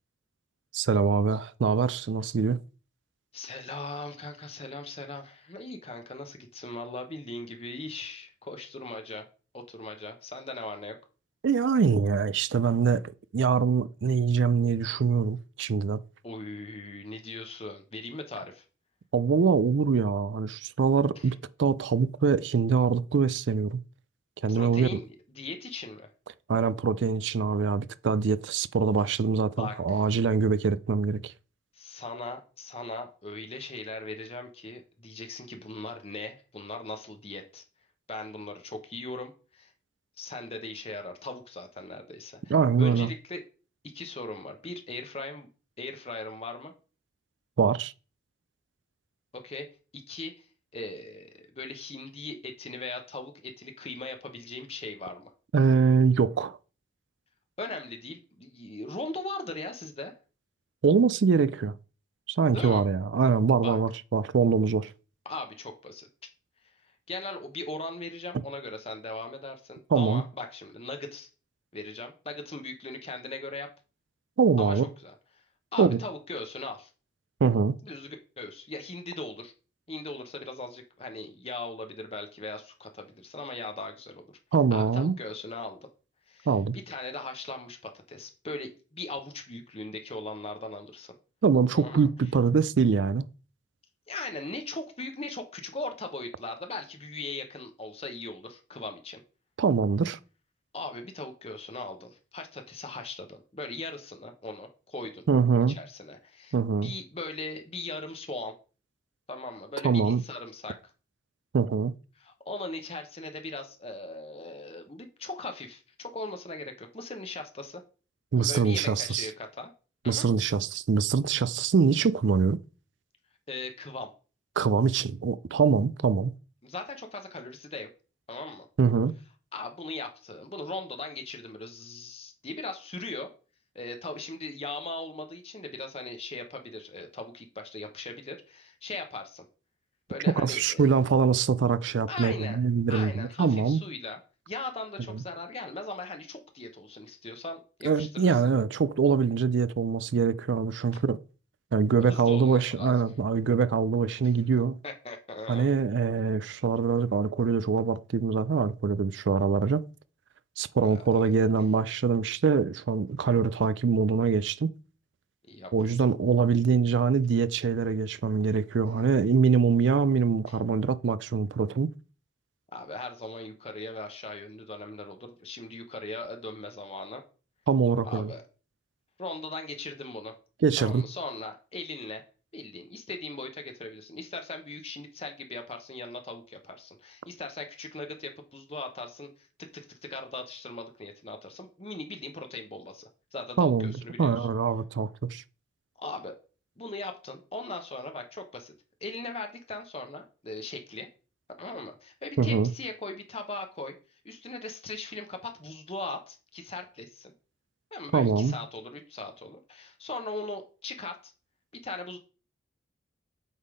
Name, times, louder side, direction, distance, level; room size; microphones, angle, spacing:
voice 1, 0.7-2.6 11.4-13.0 13.3-16.0 19.1-23.8 24.4-25.0 26.5-31.3 42.5-43.1 47.6-47.9 55.5-56.6 60.8-61.7 62.4-64.9 69.9-70.2 74.4-74.9 75.8-76.0 77.4-77.8 84.5-85.1 86.5-86.8 91.4-93.3 99.6-100.2 105.3-105.8 106.5-106.9 109.8-110.2 111.5-111.9 118.3-119.3 120.1-122.6 124.6-126.3 128.8-129.1 140.4-143.8 145.1-145.2 147.8-151.2 151.7-154.8 155.5-159.8 160.6-164.7 165.7-171.9 177.7-178.3 180.6-181.0 193.6-195.4 202.4-202.7 208.1-208.5, right 5 dB, 80° right, 0.4 m, -24 dB
voice 2, 3.3-9.3 9.5-11.0 16.2-18.6 21.2-21.3 24.5-25.1 25.3-26.1 29.6-30.0 31.7-37.6 38.1-39.7 40.2-43.4 43.9-45.5 45.8-46.7 49.3-49.7 50.1-50.5 50.7-55.3 57.6-60.1 62.5-62.8 63.6-63.8 65.2-66.1 67.1-71.3 71.7-73.7 74.6-74.7 75.0-75.4 75.7-76.9 77.8-79.5 79.9-84.3 84.7-85.8 86.3-91.1 91.7-92.1 94.1-99.2 100.7-105.2 105.7-108.5 109.3-110.8 112.2-117.8 118.3-119.7 120.0-120.3 123.5-124.1 126.6-127.9 128.3-128.7 129.5-133.3 133.7-139.4 140.1-141.0 142.1-142.6 142.9-144.2 144.5-148.5 150.9-151.0 152.1-153.0 154.8-155.7 160.8-161.3 165.5-165.7 170.5-170.6 172.7-177.2 178.0-178.4 179.2-180.3 180.8-182.2 182.5-189.5 189.7-194.5 196.0-196.3 196.8-198.7 199.0-201.1 201.6-203.9 204.2-207.3 207.9-211.3 211.8-212.2, left 2 dB, 30° left, 1.0 m, -39 dB
8.1 x 3.7 x 5.0 m
head